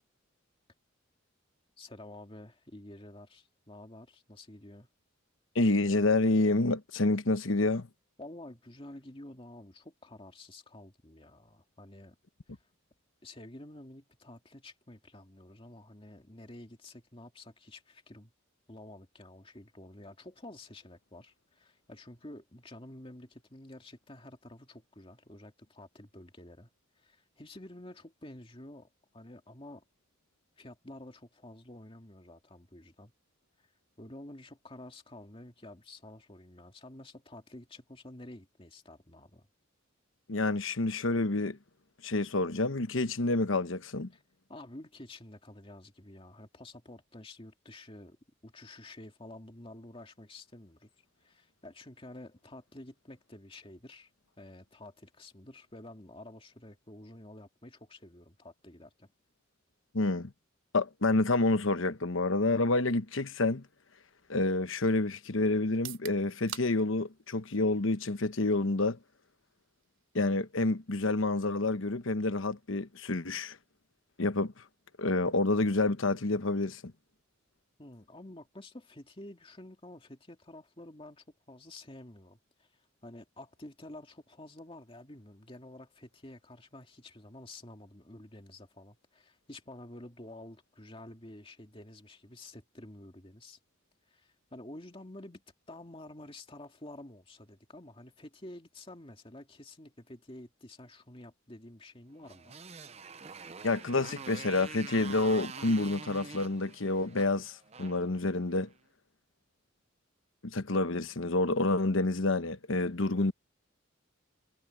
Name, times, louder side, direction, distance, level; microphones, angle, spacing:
voice 1, 1.8-4.9 8.2-12.2 13.2-18.3 18.7-26.7 27.0-29.8 30.6-33.1 33.6-33.7 34.0-39.5 44.1-44.2 44.5-48.2 48.4-50.9 51.2-54.1 54.4-59.1 77.8-93.6 94.1-102.6, left 1 dB, 25° left, 2.4 m, -50 dB
voice 2, 5.5-7.9 40.3-41.6 42.0-44.1 59.9-60.3 60.7-63.7 64.3-69.0 70.1-73.6 74.2-74.5 75.0-76.8 103.6-108.7 110.4-113.3, left 2 dB, 75° left, 1.1 m, -28 dB
sound 1, 65.7-79.5, right 11 dB, 65° right, 3.4 m, -54 dB
Motorcycle, 102.2-108.7, right 5 dB, 30° right, 0.7 m, -46 dB
head